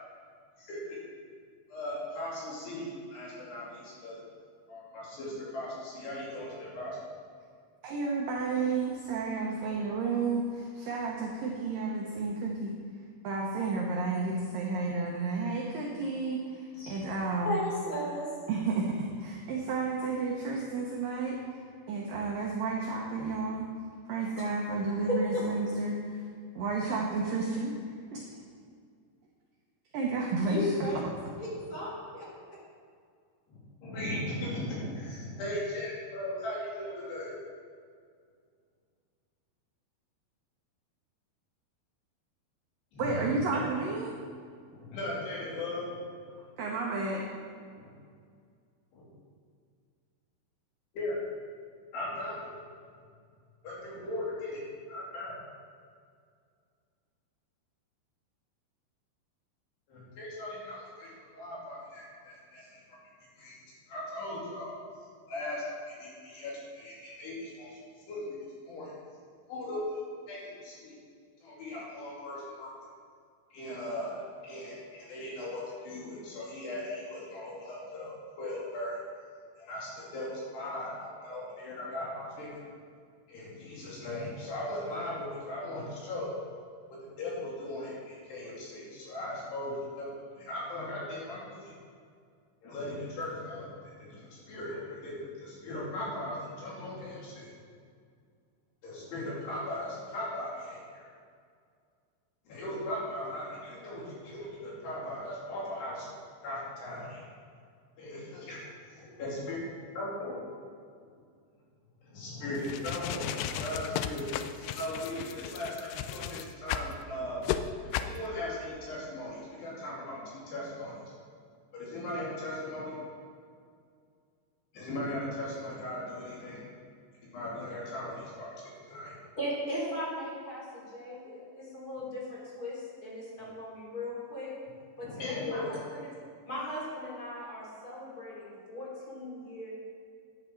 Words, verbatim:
Uh, Apostle C, last but not least, uh, my sister, Apostle C. How you doing today, Apostle? Hey, everybody. Sorry I'm staying in the room. Shout out to Cookie. I haven't seen Cookie. Well, I've seen her, but I didn't get to say hey to her today. Hey, Cookie. And, um, excited to hear Tristan tonight. And, uh, that's White Chocolate, y'all. Praise God for deliverance minister. White Chocolate Tristan. And God bless you. Hey, Jen, how you doing today? Wait, are you talking to me? No, Jen, love. Okay, my bad. Yeah, I found it. Went through the border, get it. I found it. In case y'all didn't know, I was waiting for God brought me that, that, that apartment we went into. I told y'all last, maybe even yesterday, and then they was going through the foolery this morning. Pulled up to can't even sleep. Told me we got one person working, and uh, and and they didn't know what to do, and so he had he wasn't gonna open up till twelve thirty. And I said the devil's a lie, and I went over there and I got my chicken in Jesus' name. So I went live with it because I wanted to show what the devil was doing in, in K F C. So I exposed the devil today. I feel like I did my duty and letting the church know that there's a spirit over here. The, the spirit of Popeyes done jumped on K F C. The spirit of Popeyes and Popeye behavior. And it was Popeye. Now, you know when you get when you go to Popeye, that's Waffle House hospitality. That spirit jumped on it. That spirit jumped on it. Uh, Hallelujah. This last night, we're going to take some time. Uh, if anyone has any testimonies, we got time for about two testimonies. But does anybody have a testimony? Does anybody got a testimony? God do anything? Anybody? We only got time for these about two tonight. If, if I may, Pastor Jay, it, it's a little different twist, and this I'm gonna be real quick. But today, my husband, my husband and I are celebrating fourteen years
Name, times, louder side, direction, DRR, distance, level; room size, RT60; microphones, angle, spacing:
voice 1, 0.6-1.0 1.7-4.2 4.7-7.0 33.5-37.3 42.9-43.6 44.7-46.1 47.7-47.9 50.9-51.2 51.9-52.5 53.6-54.6 54.9-55.3 59.9-62.8 63.4-63.6 63.9-64.8 65.3-67.8 68.1-68.4 68.6-68.9 69.5-70.0 70.3-70.9 71.4-72.7 73.5-74.2 74.4-79.0 79.6-82.6 83.3-86.3 86.9-90.1 90.4-91.7 92.6-93.7 94.0-97.5 98.8-101.0 102.5-106.1 106.4-107.2 108.0-109.6 110.0-110.4 112.0-117.4 117.8-121.0 121.7-123.0 124.7-126.7 127.2-129.1 135.0-135.7, left 1 dB, 65° left, -6 dB, 4.7 m, -38 dB
voice 2, 7.8-12.8 13.2-17.6 18.5-21.6 21.9-23.7 24.1-26.3 26.6-27.8 28.1-28.2 29.9-30.6 43.0-44.1 46.3-47.3, right 4 dB, 75° right, -1 dB, 2.1 m, -31 dB
voice 3, 17.4-18.3 25.1-25.4 30.4-31.0 31.4-32.3 129.4-134.5 135.0-136.1 136.4-139.7, left 1 dB, 25° left, -5 dB, 3.0 m, -36 dB
sound 1, 112.6-116.9 117.4-117.6 117.9-118.2, left 11 dB, 90° left, 2.3 m, -35 dB
11.0 x 10.0 x 4.6 m, 2.2 s
omnidirectional pair, 5.2 m